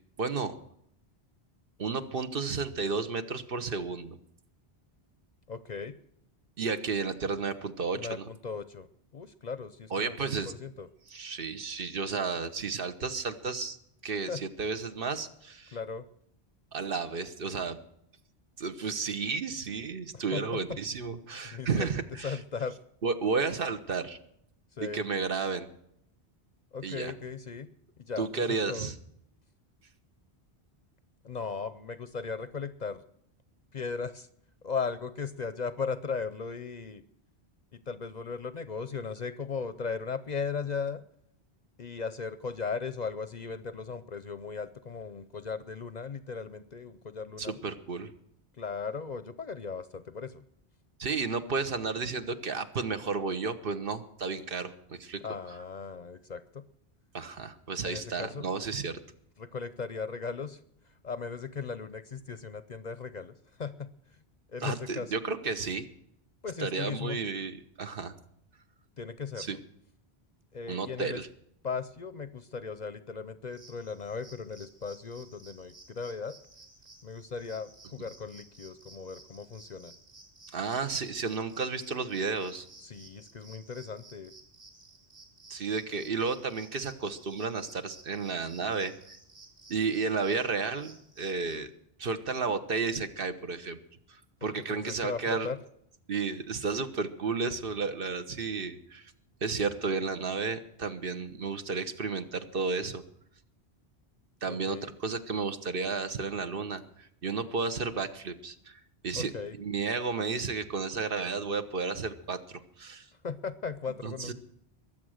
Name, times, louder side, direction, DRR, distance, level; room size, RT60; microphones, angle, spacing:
voice 1, 0.2-0.6 1.8-4.2 6.6-8.3 9.9-10.5 11.1-13.8 14.0-15.8 16.7-17.8 18.6-22.4 23.0-24.2 24.8-25.7 26.8-27.1 28.2-28.9 47.4-48.1 51.0-55.2 55.5-55.6 57.1-59.0 64.6-65.9 66.6-68.1 69.4-69.6 70.7-71.3 80.5-82.7 85.5-88.9 89.7-91.7 92.0-93.8 94.4-95.5 96.1-99.1 99.4-103.0 104.4-109.3 109.6-113.1 114.0-114.3, right 4 dB, 60° right, 10 dB, 1.1 m, -32 dB
voice 2, 5.5-6.0 8.0-8.9 9.1-10.9 14.3-14.4 15.7-16.0 20.1-20.8 21.4-22.8 24.7-25.0 26.7-27.7 28.0-28.9 31.2-33.0 33.7-34.3 34.6-37.0 37.7-41.0 41.8-47.5 48.6-50.4 55.2-56.6 57.8-58.5 59.4-60.6 61.0-63.9 64.5-65.1 66.4-67.2 69.0-69.6 70.5-71.3 71.6-76.4 77.0-79.9 82.8-84.3 94.4-95.6 104.5-104.9 109.2-109.6 113.2-114.3, left 5 dB, 50° left, 14 dB, 0.7 m, -37 dB
sound 1, 73.5-91.6, right 2 dB, 40° right, 3.3 m, -55 dB
22.0 x 7.6 x 6.3 m, 0.74 s
omnidirectional pair, 1.1 m